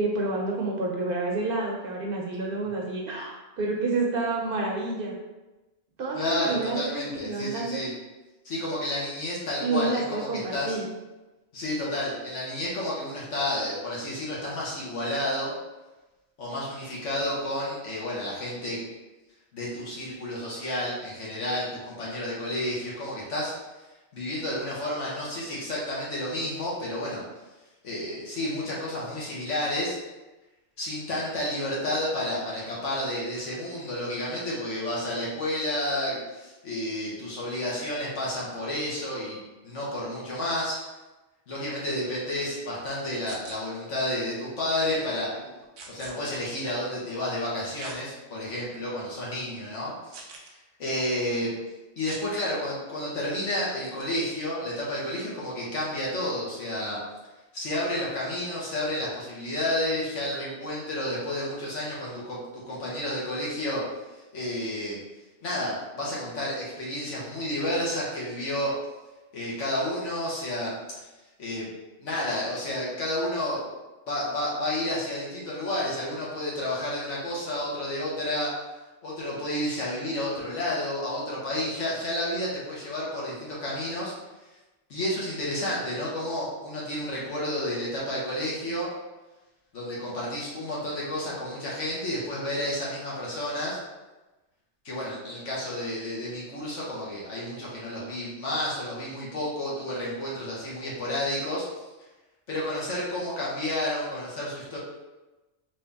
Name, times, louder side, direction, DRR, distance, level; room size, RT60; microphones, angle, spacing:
voice 1, 0.0-5.1 6.0-7.8 9.6-10.9 46.2-46.3, right 3 dB, 55° right, -1 dB, 0.7 m, -29 dB
voice 2, 6.1-7.9 8.4-10.8 11.5-15.5 16.4-18.8 19.5-23.5 24.1-27.2 27.8-30.0 30.8-40.8 41.5-45.3 45.9-50.3 50.8-51.5 52.0-57.0 57.5-62.4 62.7-63.8 64.3-65.0 65.4-68.7 69.3-70.7 71.4-71.7 72.0-73.6 74.1-78.5 79.0-84.1 84.9-88.9 89.7-93.8 94.8-101.7 102.5-104.8, left 1 dB, 80° left, -5 dB, 1.4 m, -31 dB
sound 1, 43.2-43.6 45.8-46.1 47.8-48.0 48.6-48.7 50.1-50.5 52.0-52.3 53.8-54.0, right 3 dB, 90° right, 1.0 m, -42 dB
3.5 x 2.7 x 3.4 m, 1.1 s
omnidirectional pair, 1.2 m